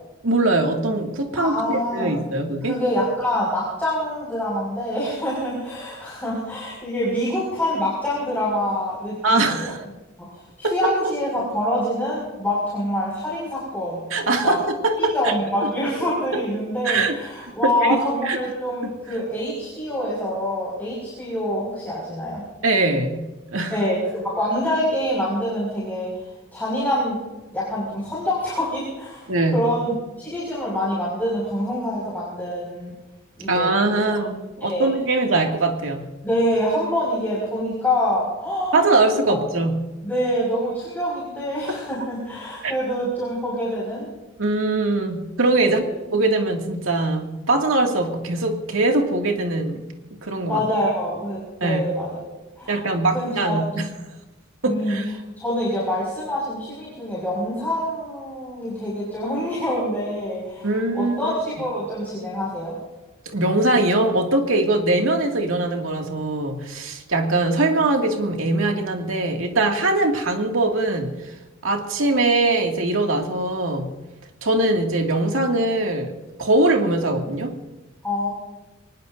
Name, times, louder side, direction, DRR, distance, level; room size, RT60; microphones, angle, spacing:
voice 1, 0.2-2.8 9.2-9.8 10.6-10.8 11.0-11.1 14.1-15.3 15.6-15.7 16.3-16.4 16.8-18.0 18.2-18.4 22.6-23.8 29.3-29.7 33.5-34.4 34.6-36.1 38.7-39.8 42.6-42.7 44.4-45.8 46.1-49.8 50.1-50.6 51.6-51.8 52.7-53.9 54.6-55.1 60.6-61.3 63.3-71.3 71.6-73.9 74.4-76.1 76.4-77.6, right 2 dB, 85° right, 2 dB, 2.3 m, -22 dB
voice 2, 1.4-2.1 2.6-9.7 10.2-10.3 10.6-14.0 14.4-14.6 15.0-22.4 23.7-26.1 26.5-27.2 27.5-32.9 33.4-33.7 34.1-34.2 34.6-34.9 36.2-39.4 40.0-44.1 45.6-45.9 50.4-52.2 52.6-52.7 53.1-53.6 54.6-55.0 55.4-60.7 60.9-62.7 78.0-78.3, equal, 10° left, -7 dB, 5.6 m, -26 dB
24.0 x 20.5 x 2.7 m, 1.1 s
head